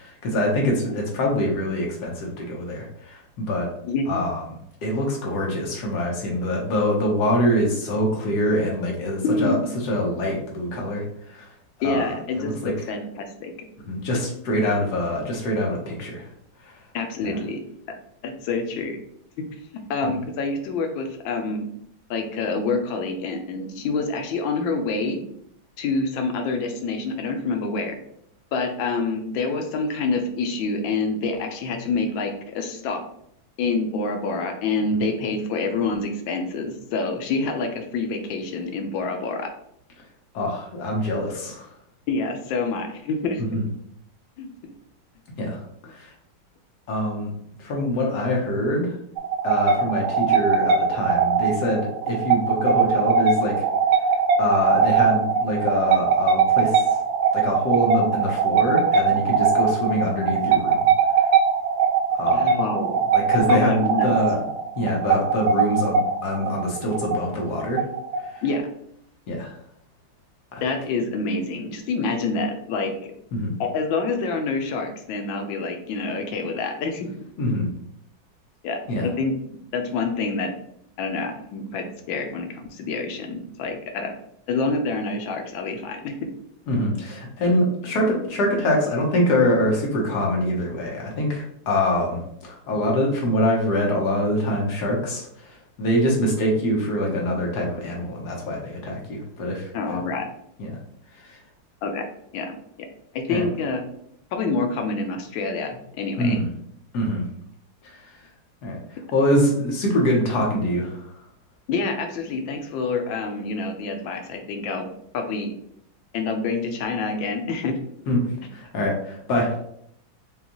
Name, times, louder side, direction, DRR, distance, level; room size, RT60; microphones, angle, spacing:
voice 1, 0.0-3.7 4.1-4.6 4.8-9.6 9.8-11.5 11.8-12.7 13.8-16.3 16.6-16.7 17.2-17.4 20.0-20.1 40.3-41.7 43.4-43.6 45.4-46.1 46.9-47.3 47.6-48.9 49.4-53.7 54.4-56.8 57.3-60.9 62.1-62.6 63.1-64.5 64.7-67.8 68.3-68.4 69.3-69.6 70.5-70.6 73.3-73.6 77.4-77.7 78.9-79.1 86.7-100.0 100.6-100.7 101.3-101.4 103.3-103.4 106.2-106.5 106.9-107.2 107.8-108.0 108.6-108.8 109.1-111.0 118.1-119.6, left 1 dB, 60° left, -1 dB, 1.4 m, -24 dB
voice 2, 3.8-4.4 9.2-9.6 11.8-13.5 16.9-17.6 17.9-18.0 18.2-19.0 19.4-19.5 19.7-21.7 22.1-25.2 25.8-28.0 28.5-33.0 33.6-39.5 42.1-43.4 44.4-44.5 62.3-63.1 63.5-64.1 68.4-68.6 70.6-72.9 73.6-77.1 78.6-79.3 79.7-80.5 81.0-84.1 84.5-86.3 99.7-100.2 101.8-102.1 102.3-102.6 103.1-103.8 104.3-106.4 111.7-114.9 115.1-115.5 116.1-117.7, left 3 dB, 80° left, 5 dB, 1.4 m, -27 dB
getting hazey while drinking wine, 49.2-68.5, right 6 dB, 80° right, 1.3 m, -21 dB
5.2 x 2.3 x 2.9 m, 0.71 s
omnidirectional pair, 2.1 m